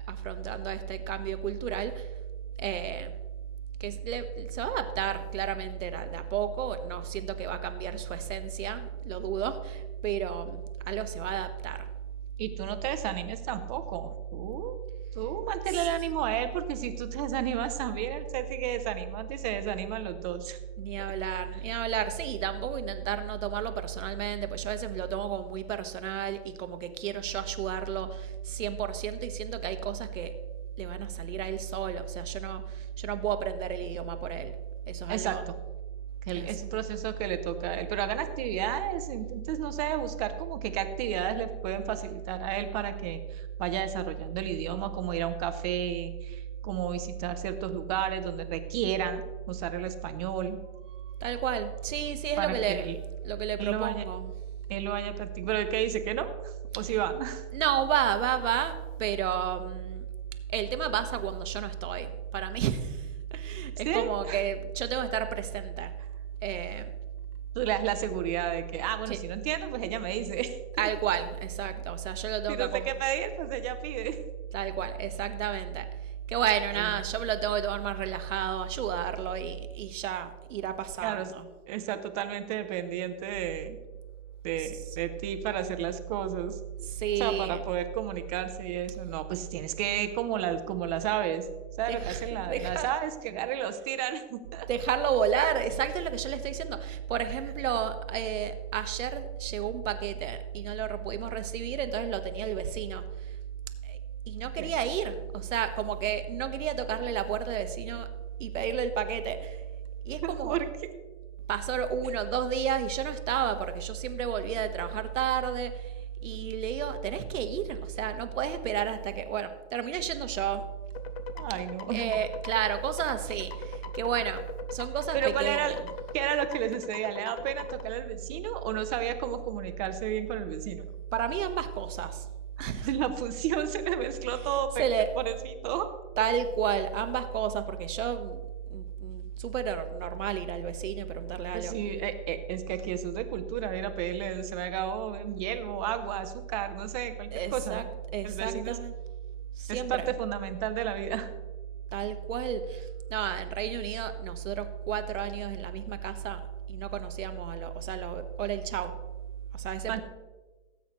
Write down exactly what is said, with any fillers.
afrontando este cambio cultural, eh, que le, se va a adaptar claramente de a poco. No siento que va a cambiar su esencia, lo dudo, pero algo se va a adaptar. Y tú no te desanimes tampoco. Tú, tú mantén el ánimo a él, porque si tú te desanimas también, él se sigue desanimando y se desaniman los dos. Ni hablar, ni hablar. Sí, tampoco intentar no tomarlo personalmente, pues yo a veces lo tomo como muy personal y como que quiero yo ayudarlo cien por ciento, y siento que hay cosas que le van a salir a él solo. O sea, yo no, yo no puedo aprender el idioma por él. Eso es Exacto. Algo... Es, es un proceso que le toca a él, pero hagan actividades, entonces no sé, buscar como que qué actividades le pueden facilitar a él para que vaya desarrollando el idioma, como ir a un café, como visitar ciertos lugares donde requieran usar el español. Tal cual, sí, sí, es lo que, que le, él, lo que le propongo. Él lo vaya, él lo vaya a practicar, pero ¿qué dice? ¿Que no? ¿O si va? No, va, va, va, pero um, el tema pasa cuando yo no estoy, para mí. Es ¿Sí? como que yo tengo que estar presente. Eh, Tú le das la seguridad de que, ah, bueno, sí. si no entiendo, pues ella me dice. Tal cual, exacto. O sea, yo lo tengo si que... Si no sé qué pedir, pues ella pide. Tal cual, exactamente. Que bueno, sí. nada, yo me lo tengo que tomar más relajado, ayudarlo y, y ya irá pasando. Claro, está totalmente dependiente de, de, de ti para hacer las cosas. Sí. O sea, para poder comunicarse y eso. No, pues tienes que, como las, como las aves, ¿sabes? Lo que hacen la, Dejar, las aves, que agarran y los tiran. Dejarlo volar, exacto, es lo que yo le estoy diciendo. Por ejemplo, eh, ayer llegó un paquete y no lo pudimos recibir, entonces lo tenía el vecino. Y no quería ir, o sea, como que no quería tocarle la puerta al vecino y pedirle el paquete. Y es como... ¿Por qué? Pasó uno, dos días y yo no estaba, porque yo siempre volvía de trabajar tarde. Y le digo, tenés que ir, o sea, no puedes esperar hasta que... Bueno, terminé yendo yo. Ay, no. Eh, claro, cosas así. Que bueno, son cosas Pero pequeñas. ¿Cuál era, qué era lo que le sucedía? ¿Le daba pena tocar al vecino o no sabía cómo comunicarse bien con el vecino? Para mí ambas cosas. La fusión se le mezcló todo, se le... pobrecito. Tal cual, ambas cosas, porque yo... Súper normal ir al vecino y preguntarle algo. Sí, es que aquí eso es de cultura, ir a pedirle, se me ha llegado hielo, agua, azúcar, no sé, cualquier Exact, cosa. El vecino es, es parte fundamental de la vida. Tal cual. No, en Reino Unido, nosotros cuatro años en la misma casa y no conocíamos a los, o sea, los hola y chau. O sea, ese... Man.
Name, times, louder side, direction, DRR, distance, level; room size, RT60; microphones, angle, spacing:
voice 1, 0.1-2.1 2.6-3.1 3.8-11.9 20.8-30.3 30.8-34.5 34.9-35.4 36.3-36.5 50.9-52.9 53.2-54.3 56.7-56.9 57.5-60.0 60.5-65.9 66.4-66.9 69.1-69.2 70.8-72.9 74.5-81.4 84.6-84.7 86.8-87.6 91.9-92.9 94.7-103.4 103.8-104.0 104.3-108.1 108.4-109.6 110.0-110.6 111.5-120.7 121.9-124.4 124.7-125.7 131.1-132.3 132.6-132.9 134.8-135.1 136.2-138.4 138.7-141.7 147.3-147.8 148.1-148.9 149.6-150.1 151.9-156.4 156.7-158.9 159.5-160.0, right 9 dB, 80° right, 9 dB, 1.3 m, -31 dB
voice 2, 12.4-14.8 15.2-20.6 35.1-35.4 36.3-50.6 52.4-53.0 53.6-54.0 54.7-57.4 63.8-64.4 67.5-70.9 72.5-74.2 76.7-76.9 81.0-81.3 81.7-83.8 84.4-86.6 87.2-91.5 91.8-94.7 104.6-104.7 110.2-110.6 121.3-122.1 125.1-125.8 126.1-130.9 132.6-134.8 135.2-135.9 141.5-147.8 148.2-148.8 149.7-151.3 159.9-160.0, right 11 dB, 30° right, 10 dB, 0.7 m, -32 dB
sound 1, 120.9-127.8, left 8 dB, 55° left, 1.0 m, -41 dB
18.0 x 8.2 x 3.1 m, 1.2 s
supercardioid pair, 165°, 37 cm